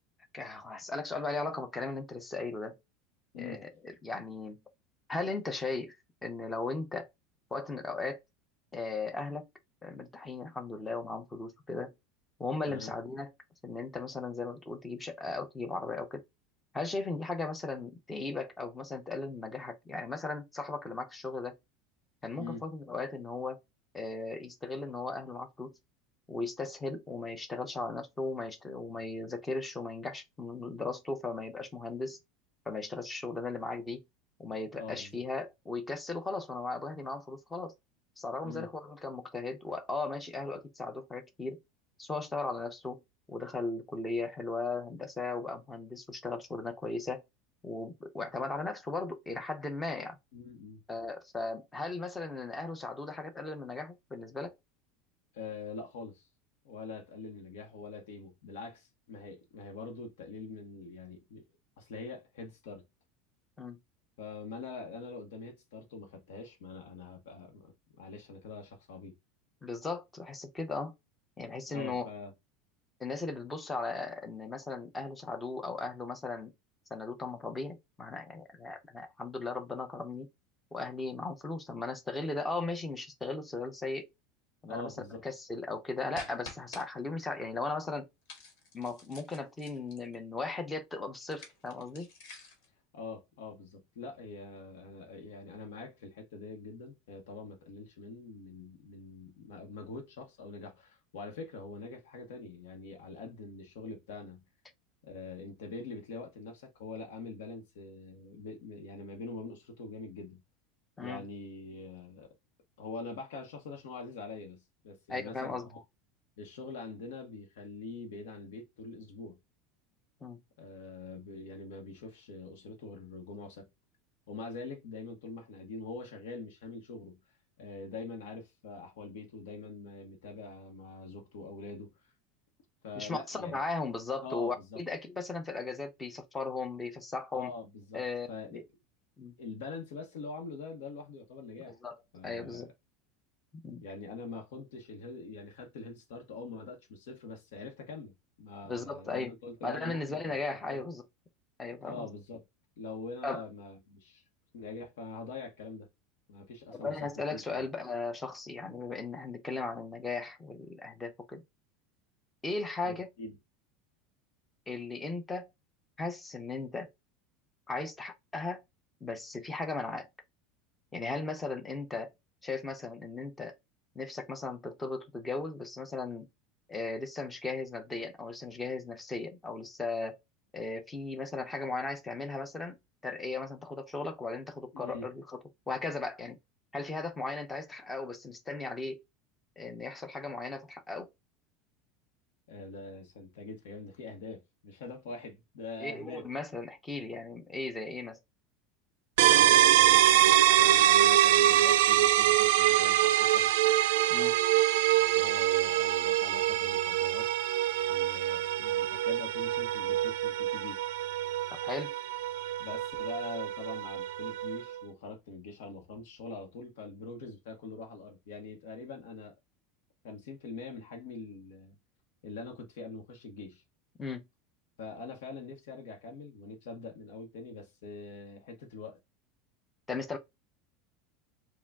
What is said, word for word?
ك- هسألك سؤال بقى ليه علاقة بالكلام اللي انت لسه قايله ده. مم. آه، يعني هل انت شايف ان لو انت في وقت من الاوقات آه، اهلك مرتاحين الحمد لله ومعاهم فلوس وكده، وهم اللي تمام. مساعدينك في ان انت مثلا زي ما بتقول تجيب شقة او تجيب عربية او كده، هل شايف ان دي حاجة مثلا تعيبك او مثلا تقلل من نجاحك؟ يعني مثلا صاحبك اللي معاك في الشغل ده كان ممكن في مم. وقت من الأوقات إن هو آه، يستغل إن هو أهله معاه فلوس ويستسهل وما يشتغلش على نفسه وما, يشت... وما يذاكرش وما ينجحش في دراسته، فما يبقاش مهندس، فما يشتغلش الشغلانة اللي معاك دي وما يترقاش اه. فيها ويكسل وخلاص، وأنا مع أهلي معاهم فلوس خلاص. بس على الرغم من ذلك مم. هو راجل كان مجتهد، وآه ماشي أهله أكيد ساعدوه في حاجات كتير، بس هو اشتغل على نفسه ودخل كلية حلوة هندسة وبقى مهندس واشتغل شغلانة كويسة و... واعتمد على نفسه برضه إلى حد ما يعني. مم. فهل مثلا ان اهله ساعدوه ده حاجه تقلل من نجاحه بالنسبه لك؟ آه لا خالص، ولا تقلل من نجاحه ولا تيبه، بالعكس. ما هي ما هي برضه التقليل من يعني، اصل هي هيد ستارت. مم. فما انا انا لو قدامي هيد ستارت وما خدتهاش، ما انا انا هبقى، معلش انا كده شخص عبيط. بالظبط بحس بكده اه. يعني بحس اه ف انه الناس اللي بتبص على ان مثلا اهله ساعدوه او اهله مثلا سندوه، طب ما طبيعي، ما انا يعني انا, أنا الحمد لله ربنا كرمني واهلي معاهم فلوس، طب ما انا استغل ده. اه ماشي مش هستغله استغلال سيء ان انا اه مثلا بالظبط. اكسل او كده، لا بس هسع- هخليهم يساعد. يعني لو انا مثلا م- ممكن ابتدي من من واحد ليه تبقى بالصفر، فاهم قصدي؟ اه اه بالظبط. لا هي أنا يعني انا معاك في الحته ديت جدا. هي طبعا ما تقللش من من من م- مجهود شخص او نجاح. وعلى فكره هو نجح في حاجه تانية، يعني على قد ان الشغل بتاعنا آه انت اللي بتلاقي وقت لنفسك، هو لا عامل بالانس آه ب- يعني ما بينه وما بين اسرته جامد جدا. مم. يعني آه هو انا بحكي على الشخص ده عشان هو عزيز عليا، بس بس ايوه فاهم مثلا قصدي. هو الشغل عندنا بيخليه بعيد عن البيت طول الاسبوع. مم. آه ب- يعني ما بيشوفش اسرته غير جمعه وسبت. ومع ذلك دايما طول ما احنا قاعدين وهو شغال مش هامل شغله، آه، دايما عارف آه، احوال بيته، دايما متابع مع زوجته واولاده. مش فلا مقصر يعني. معاهم بالظبط، اه واكيد بالظبط. اكيد مثلا في الاجازات بيسفرهم بيفسحهم. اه بالظبط. آه فالبالانس بس اللي هو عامله ده ده لوحده يعتبر نجاح. بالظبط ف ايوه بالظبط. يعني انا ما كنتش الهيد، يعني خدت الهيد ستارت او ما بداتش من الصفر، بس عرفت اكمل بالظبط ما زي ما ايوه، انت قلت ما ده ربنا بالنسبه لي كرمني نجاح، ايوه وكده. بالظبط. ايوه فاهم اه قصدي. بالظبط. لو انا طب ما مش ناجح فهضيع الكلام ده. ما فيش طب اسهل من انا صفر هسالك وفلوس سؤال يعني. بقى شخصي، يعني بما ان احنا بنتكلم عن النجاح والاهداف وكده، ايه الحاجه أكيد. اللي انت حاسس ان انت عايز تحققها بس في حاجه منعاك؟ يعني هل مثلا انت شايف مثلا ان انت نفسك مثلا ترتبط وتتجوز، بس مثلا آه لسه مش جاهز ماديا او لسه مش جاهز نفسيا او لسه آه في مثلا حاجه معينه عايز تعملها، مثلا ترقيه مثلا تاخدها في شغلك وبعدين تاخد القرار امم. الخطوه وهكذا بقى يعني؟ هل في هدف معين انت عايز تحققه بس مستني عليه ان يحصل حاجه معينه فتحققه؟ آه، ده س- انت جيت في جامد، ده في اهداف مش هدف واحد، ده ايه اهداف. قول مثلا احكي لي يعني ايه زي ايه مثلا. بص آه، انا مثلا دلوقتي شوفي كليتي انا في اخر سنه. مم. آه، انا جات عليا فتره من الفترات ويعني اكاد اكون وصلت للبرفكشن في البي جي. طب حلو. بس بقى طبعا مع دخول الجيش وخرجت من الجيش على ما فرمت الشغل على طول، فالبروجرس بتاعي كله راح على الارض. يعني تقريبا انا خمسين في المية من حجمي ال- اللي انا كنت فيه قبل ما اخش الجيش. امم. فانا فعلا نفسي ارجع اكمل ونفسي ابدا من اول تاني، بس آه، حته الوقت. انت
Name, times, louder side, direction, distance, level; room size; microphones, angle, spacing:
voice 1, 0.3-2.8 3.4-3.7 4.0-4.6 5.1-6.0 6.2-7.1 7.5-8.2 8.7-9.5 9.8-11.9 12.4-13.3 13.6-16.2 16.7-21.6 22.2-23.6 23.9-25.7 26.3-32.2 32.7-34.0 34.4-37.7 38.2-41.6 42.0-43.0 43.3-47.2 47.6-50.2 50.9-54.5 63.6-63.8 69.6-70.9 71.4-72.1 73.0-76.5 76.9-80.3 80.7-84.1 84.6-84.9 85.2-88.1 88.7-92.1 111.0-111.2 115.1-115.7 120.2-120.4 133.0-137.5 137.9-138.6 139.2-139.3 141.8-142.0 142.2-142.7 143.6-143.8 148.7-149.3 149.6-151.0 151.6-152.1 153.2-153.4 156.7-161.4 162.4-163.1 164.7-165.5 166.0-166.9 167.7-168.6 169.0-170.1 170.9-172.1 172.4-173.6 174.0-176.3 176.7-180.2 180.5-182.8 183.0-185.4 185.7-186.4 186.7-189.0 189.6-191.1 195.8-198.2 204.1-204.4 211.5-211.9 224.0-224.2 229.9-230.2, left 3 dB, 10° left, 0.5 m, -37 dB
voice 2, 34.8-35.2 38.4-38.7 50.3-50.8 55.3-56.3 56.6-61.4 61.8-62.8 64.2-69.2 71.7-72.3 84.7-85.2 92.9-104.4 105.0-110.4 111.0-112.3 112.8-115.8 116.4-119.4 120.6-123.7 124.3-127.2 127.6-131.9 132.8-133.6 134.2-134.8 137.3-138.6 139.4-141.8 142.1-142.6 143.8-150.4 150.7-150.8 151.8-152.4 152.8-154.2 154.5-155.9 156.3-157.6 162.8-163.3 184.7-185.0 192.5-196.3 199.2-203.5 205.1-207.3 207.9-210.8 212.6-219.3 220.0-221.8 222.2-223.6 224.8-229.0, left 4 dB, 85° left, 1.0 m, -44 dB
sound 1, 86.1-86.8 88.3-90.1 91.2-92.7, left 3 dB, 55° left, 1.8 m, -48 dB
sound 2, 199.2-214.7, right 13 dB, 80° right, 0.4 m, -25 dB
4.7 x 2.3 x 3.4 m
supercardioid pair, 180°, 0 cm